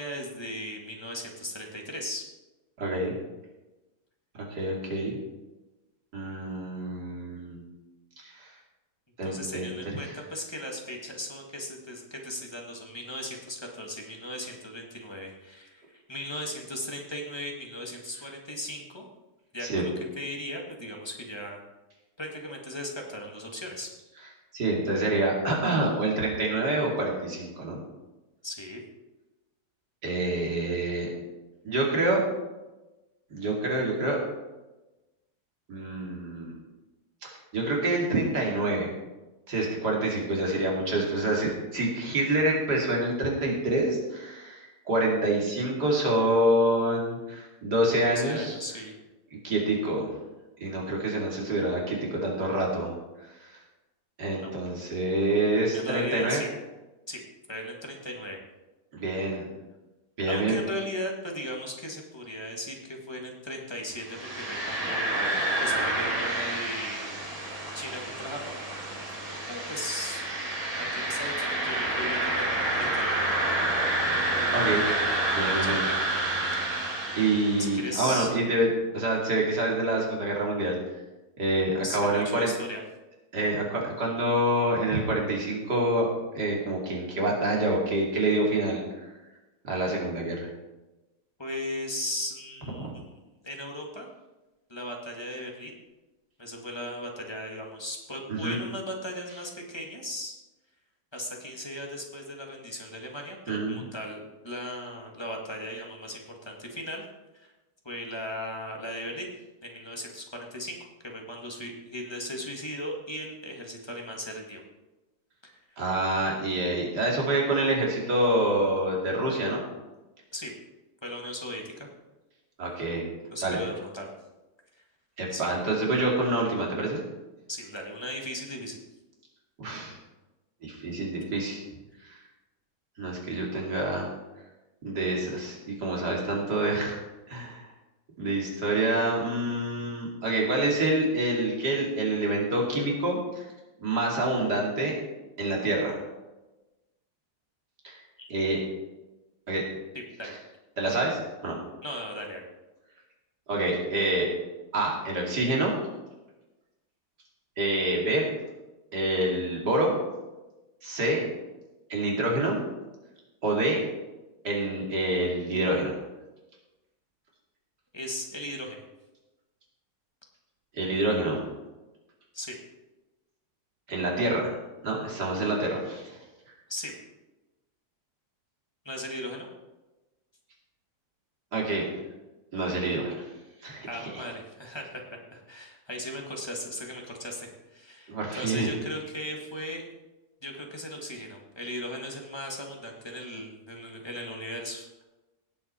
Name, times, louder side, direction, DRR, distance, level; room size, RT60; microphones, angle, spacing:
voice 1, 0.0-2.2 9.2-19.1 19.5-21.6 22.2-23.9 28.4-28.8 48.0-49.0 54.3-54.5 54.8-54.9 55.7-56.5 57.1-57.2 57.5-58.4 60.3-67.1 67.7-68.6 69.5-70.2 70.7-73.4 75.6-75.8 76.5-76.7 77.6-78.3 81.8-82.8 91.4-92.9 93.4-94.1 94.7-95.8 96.4-100.4 101.1-107.0 107.3-107.5 107.9-109.3 109.6-110.8 111.0-114.6 115.4-115.6 120.3-120.5 121.0-121.9 123.3-124.1 125.3-125.5 127.5-128.8 148.2-148.3 150.2-150.3 151.8-152.5 167.9-168.8 172.3-172.6 176.7-176.9 178.9-179.5 183.9-189.8 190.4-195.0, left 1 dB, 15° left, 0 dB, 1.8 m, -37 dB
voice 2, 2.8-3.1 4.5-5.2 6.1-7.6 8.2-8.5 9.2-10.2 19.6-19.8 24.5-27.8 30.0-31.1 31.6-32.2 33.3-34.2 35.7-36.5 37.2-38.9 39.5-48.6 49.4-50.1 50.6-52.9 53.4-53.5 54.2-56.4 58.9-59.5 60.2-60.6 74.5-74.8 75.3-75.8 77.1-78.7 78.9-80.8 81.4-82.5 83.3-86.1 86.3-88.8 89.6-90.4 92.8-92.9 98.3-98.6 103.5-103.9 115.8-119.6 122.6-123.1 123.4-123.6 125.2-127.0 129.6-129.9 130.6-131.6 132.0-132.2 133.0-134.1 134.8-137.0 137.3-137.7 138.2-143.4 143.8-145.0 145.4-146.0 147.8-148.0 148.3-148.6 149.5-149.6 150.2-150.4 150.8-151.6 153.5-154.3 154.7-155.7 157.6-158.3 158.9-159.9 160.8-161.2 161.9-162.6 163.4-163.8 164.4-165.9 170.7-171.4 173.9-174.5 174.8-176.2 181.5-181.9 182.5-183.3 183.6-184.2 188.1-188.7, right 1 dB, 90° right, -2 dB, 3.2 m, -27 dB
sound 1, 64.0-78.0, right 1 dB, 60° right, 3.0 m, -29 dB
17.5 x 7.9 x 4.4 m, 1.1 s
omnidirectional pair, 1.7 m